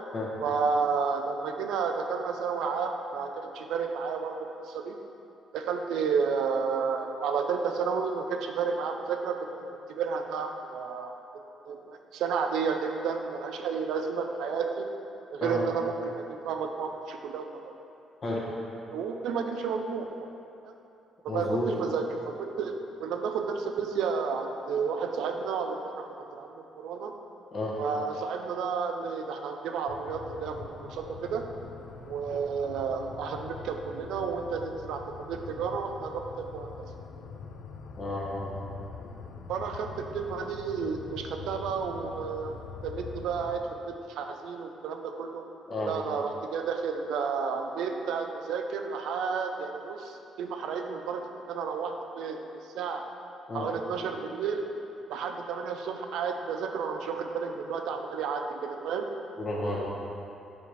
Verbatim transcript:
اه. فلما جينا دخلنا سوا معاه ما كانش فارق معايا برضو القصه دي. دخلت آه، على ثالثه ثانوي ما كانش فارق معايا المذاكره، كنت معتبرها انها آه، سنه عاديه جدا ملهاش اي لازمه في حياتي، غير ان اه. انا ممكن اجيب فيها مجموع اخش كليه وخلاص. حلو. وممكن ما اجيبش مجموع، فما كنتش مظبوط. بذاكر. فكنت كنا بناخد درس فيزياء عند واحد صاحبنا وقال ان احنا كنا طالعين من كورونا. اه. فصاحبنا ده قال لي ده احنا هنجيب عربيات اللي هي ميكروباصات وكده، وهنركب كلنا وانت تنزل عند كلية تجارة واحنا هنروح طب وهندسة. اه. فانا خدت الكلمة دي، مش خدتها بقى وتنتني بقى قاعد في البيت حزين والكلام ده كله. لا اه. انا رحت جاي داخل آه، على البيت قاعد مذاكر لحد يعني بص الكلمة حرقتني لدرجة ان انا روحت البيت من الساعة حوالي اه. اتناشر بالليل لحد تمانية الصبح قاعد بذاكر وانا مش واخد بالي ان الوقت عمال يعدي كده، فاهم؟ برافو عليك.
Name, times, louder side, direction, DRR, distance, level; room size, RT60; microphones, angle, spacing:
voice 1, 0.4-4.9 5.5-11.2 11.6-14.9 15.3-17.7 18.9-20.3 20.6-20.7 21.2-27.1 27.8-31.4 32.1-35.0 35.3-36.9 39.5-45.4 45.9-52.4 52.7-53.0 53.5-54.7 55.1-59.1, right 5 dB, 80° right, 4 dB, 0.5 m, -31 dB
voice 2, 21.3-21.7 27.5-27.8 38.0-38.5 45.7-46.0 53.5-53.7 59.4-59.8, left 1 dB, 45° left, -4 dB, 1.5 m, -31 dB
sound 1, 29.9-43.6, left 5 dB, 80° left, 0.4 m, -44 dB
5.1 x 5.0 x 4.8 m, 2.7 s
cardioid pair, 75°, 0 cm